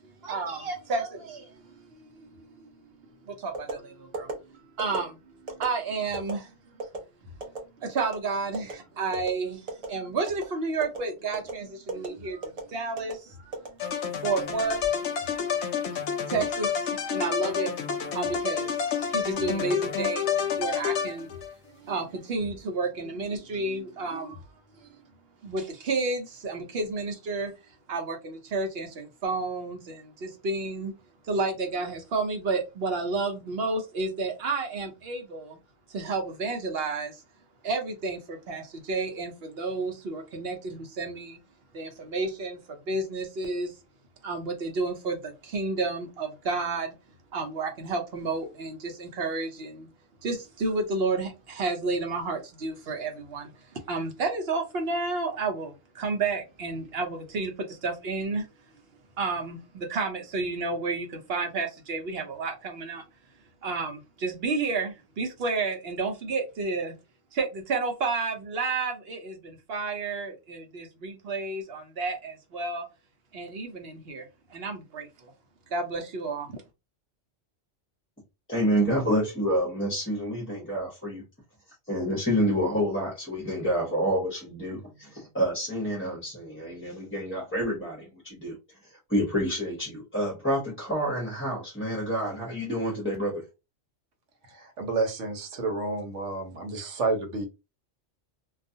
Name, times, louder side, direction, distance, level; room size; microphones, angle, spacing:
voice 1, 0.2-2.8 3.3-4.3 4.8-6.5 7.8-13.5 14.2-15.1 15.4-21.4 21.8-24.4 24.8-24.9 25.4-27.5 27.9-30.9 31.2-35.6 35.9-37.2 37.6-41.4 41.7-43.7 44.2-46.9 47.3-49.9 50.2-58.5 59.2-63.0 63.6-66.9 67.3-72.9 73.3-74.2 74.5-75.3 75.7-76.6, right 3 dB, 60° right, 0.9 m, -31 dB
sound 1, 3.5-3.8 4.1-4.3 4.8-5.0 5.5-5.7 6.1-6.3 6.8-7.0 7.4-7.6 8.0-8.2 8.5-8.7 9.1-9.3 9.7-9.9 10.3-10.5 10.8-11.0 11.3-11.5 11.9-12.1 12.4-12.6 13.0-13.1 13.5-14.2 14.6-14.9, right 3 dB, 40° right, 0.6 m, -34 dB
sound 2, 13.8-21.5, left 7 dB, 70° left, 0.8 m, -29 dB
voice 2, 78.5-81.2 81.9-88.6 88.8-93.4, equal, 15° left, 0.7 m, -28 dB
voice 3, 94.5-97.5, right 3 dB, 80° right, 1.1 m, -30 dB
2.4 x 2.2 x 2.7 m
omnidirectional pair, 1.2 m